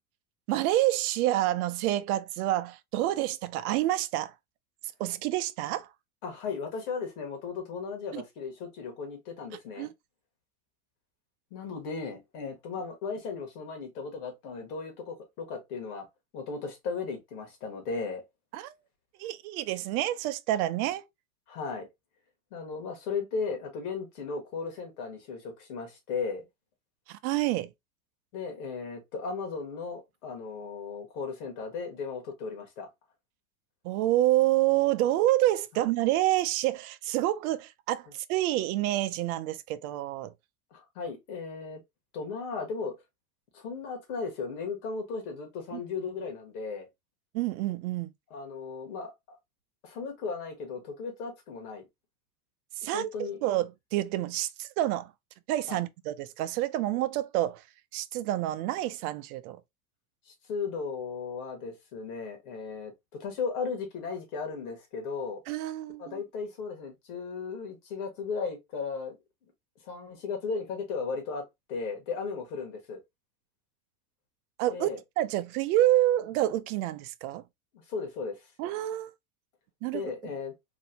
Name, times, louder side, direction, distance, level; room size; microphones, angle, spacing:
voice 1, 0.5-4.3 5.0-5.9 8.1-8.2 9.8-9.9 18.5-18.7 19.2-21.0 27.1-27.7 33.8-40.3 45.7-45.8 47.3-48.1 52.8-55.1 55.5-57.6 57.9-59.6 65.5-66.2 74.6-74.9 75.2-77.4 78.6-79.1 79.8-80.3, right 14 dB, 75° right, 0.6 m, -28 dB
voice 2, 6.2-9.9 11.5-16.1 16.3-18.2 21.5-21.9 22.5-26.4 28.3-32.9 40.7-41.8 42.1-42.9 43.5-46.9 48.3-49.4 49.8-51.8 52.9-53.4 55.7-55.8 60.3-65.4 66.0-69.2 69.8-73.0 74.7-75.0 77.9-78.4 79.9-80.5, left 5 dB, 80° left, 1.7 m, -36 dB
3.3 x 2.7 x 2.7 m
supercardioid pair, 105°, 44 cm